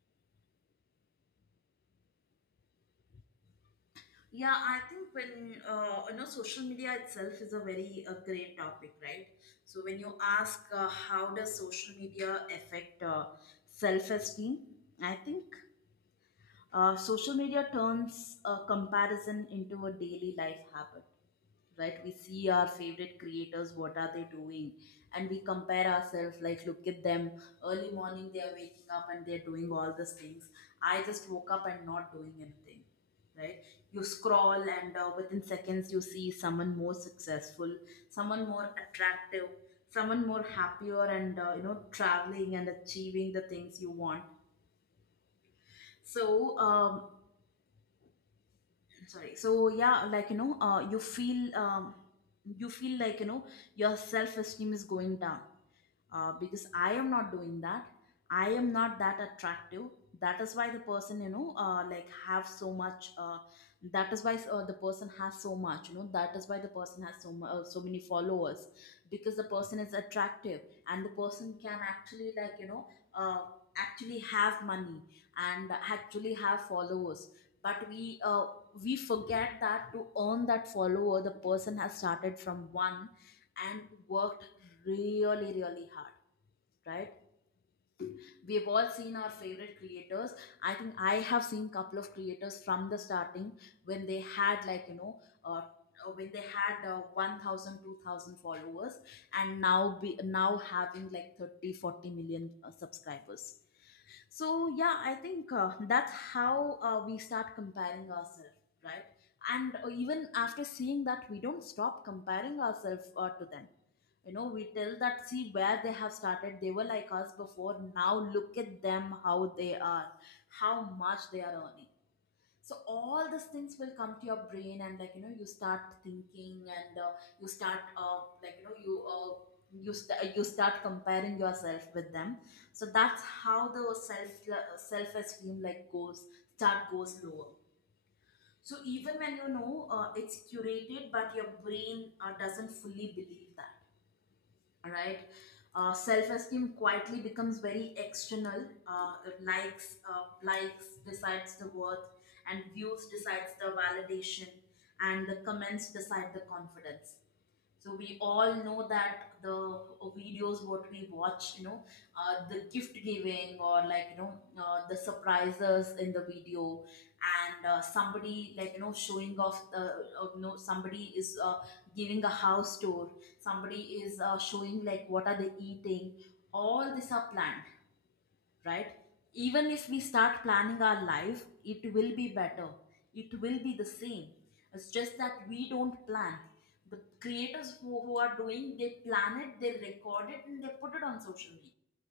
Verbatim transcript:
Yeah, I think when uh, you know social media itself is a very uh, great topic, right? So when you ask uh, how does social media affect uh, self-esteem, I think uh, social media turns a comparison into a daily life habit, right? We see our favorite creators, what are they doing, and we compare ourselves, like look at them, early morning they are waking up and they're doing all these things. I just woke up and not doing anything, right? You scroll and uh, within seconds you see someone more successful, someone more attractive, someone more happier and uh, you know traveling and achieving the things you want. So um sorry, so yeah, like you know uh, you feel um, you feel like you know your self esteem is going down, uh, because I am not doing that. I am not that attractive. That is why the person you know uh, like have so much, uh, that is why uh, the person has so much, you know that is why the person has so mu- uh, so many followers, because the person is attractive and the person can actually like you know uh, actually have money and actually have followers. But we uh, we forget that to earn that follower the person has started from one and worked really really hard, right? We have all seen our favorite creators. I think I have seen couple of creators from the starting, when they had like you know uh, uh, when they had uh, one thousand followers, and now be now having like thirty, forty million uh, subscribers. So yeah, I think uh, that's how uh, we start comparing ourselves, right? And uh, even after seeing that, we don't stop comparing ourselves uh, to them. You know, we tell that, see where they have started, they were like us before, now look at them, how they are, how much they are earning. So all these things will come to your brain, and like you know you start thinking, and uh, you start uh, like you know you uh, you, st- you start comparing yourself with them. So that's how the self self esteem like goes start goes lower. So even when you know uh, it's curated, but your brain uh, doesn't fully believe that, right? Uh, self-esteem quietly becomes very external. Uh, likes uh, likes decides the worth, and views decides the validation, and the comments decide the confidence. So we all know that the videos what we watch, you know uh, the gift giving, or like you know uh, the surprises in the video, and uh, somebody like you know showing off the uh, you know somebody is uh, giving a house tour, somebody is uh, showing like what are they eating. All these are planned, right? Even if we start planning our life, it will be better, it will be the same. It's just that we don't plan. The creators who, who are doing, they plan it, they record it, and they put it on social media.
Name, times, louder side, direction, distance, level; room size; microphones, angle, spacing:
voice 1, 4.3-9.3 9.7-13.4 13.8-14.7 15.0-15.6 16.7-21.0 21.8-32.8 33.4-39.6 39.9-44.3 45.7-47.1 48.9-52.0 52.4-55.5 56.1-57.9 58.3-75.0 75.4-77.3 77.6-86.1 86.9-87.2 88.0-95.2 95.4-95.7 96.0-103.5 104.1-108.5 108.8-109.1 109.4-113.7 114.3-121.9 122.7-129.5 129.7-136.2 136.6-137.5 138.7-143.7 144.8-152.1 152.5-154.6 155.0-157.0 157.8-173.1 173.5-176.1 176.5-177.7 178.6-179.0 179.3-182.8 183.1-184.3 184.7-186.4 186.9-191.7, left 5 dB, 55° left, 0.4 m, -35 dB
11.5 x 6.1 x 3.9 m
head